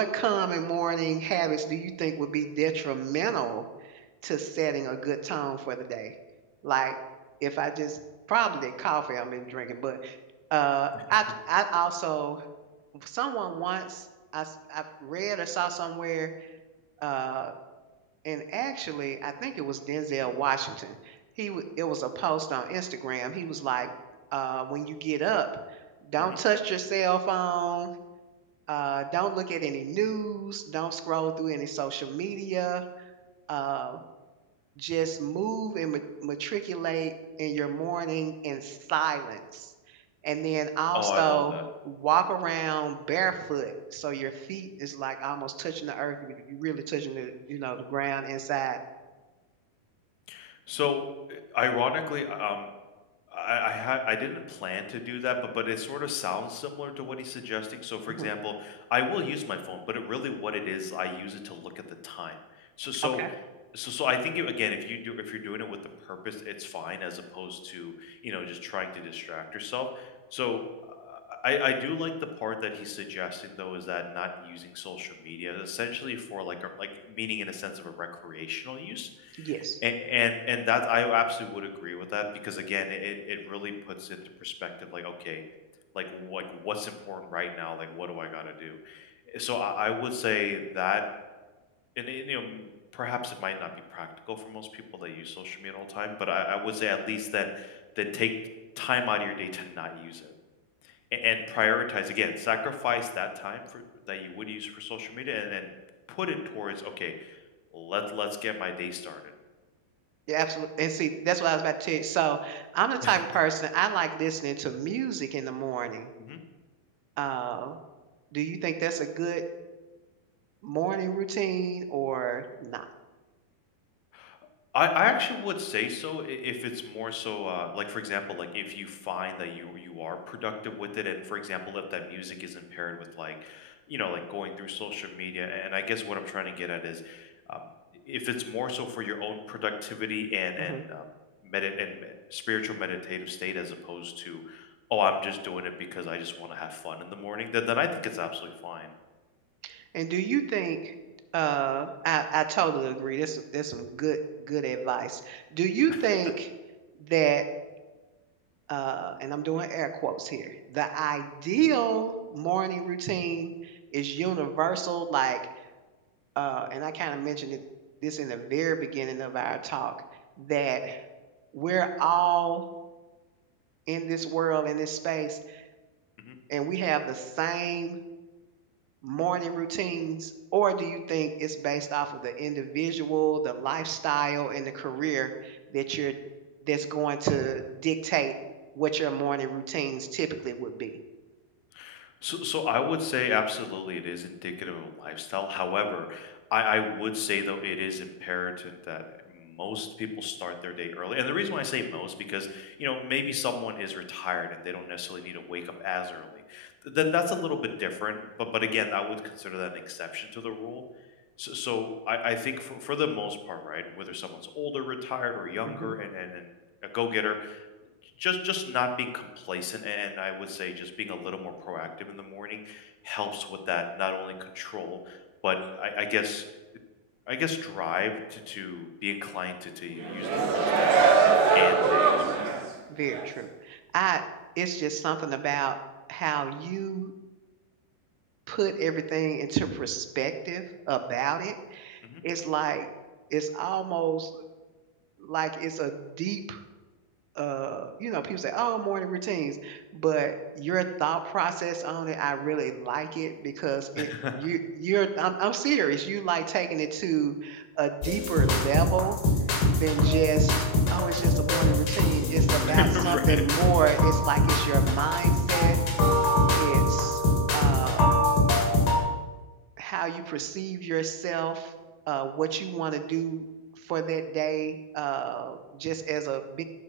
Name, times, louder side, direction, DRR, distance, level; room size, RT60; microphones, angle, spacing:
voice 1, 0.0-3.7 3.9-6.2 6.6-7.0 7.4-8.0 8.3-10.2 10.5-12.5 13.0-14.1 14.3-16.3 17.0-17.5 18.3-23.9 24.3-25.8 26.1-27.9 28.7-32.9 33.5-34.0 34.8-37.1 37.4-39.7 40.2-41.6 41.9-48.8 58.2-58.3 63.2-63.3 79.4-79.8 110.3-116.1 117.2-117.8 118.3-119.4 120.6-122.9 140.7-140.8 149.6-151.0 151.3-156.5 157.0-157.5 158.7-165.4 166.4-167.6 168.0-169.9 170.4-171.0 171.5-172.7 173.9-175.6 176.5-178.0 179.0-186.2 186.6-188.3 188.8-190.9 215.6-216.0 232.9-234.2 234.6-235.8 236.1-237.1 238.5-242.9 243.3-244.4 245.2-246.6 247.4-259.2 259.7-265.8 266.6-267.2 267.5-268.2 269.8-271.7 272.1-273.5 273.8-276.6, right 10 dB, 90° right, 10 dB, 2.6 m, -29 dB
voice 2, 40.9-41.6 50.3-52.7 53.3-61.7 62.0-63.2 63.7-72.1 72.4-85.4 86.0-91.0 92.0-98.3 98.8-100.3 100.8-103.8 104.1-105.7 106.1-107.4 107.7-109.3 113.0-113.1 116.2-116.4 124.1-124.4 124.7-137.6 138.1-141.1 141.4-148.9 176.2-176.4 191.7-210.8 211.4-216.5 216.8-217.6 218.2-226.5 227.3-232.5 242.0-242.2 254.0-254.5 262.7-263.4, left 9 dB, 85° left, 8 dB, 1.6 m, -32 dB
sound 1, 230.0-232.7 233.1-233.2, right 5 dB, 70° right, 2.4 m, -22 dB
sound 2, 258.0-269.0, left 1 dB, 70° left, 3.4 m, -23 dB
13.0 x 4.7 x 6.0 m, 1.2 s
omnidirectional pair, 4.5 m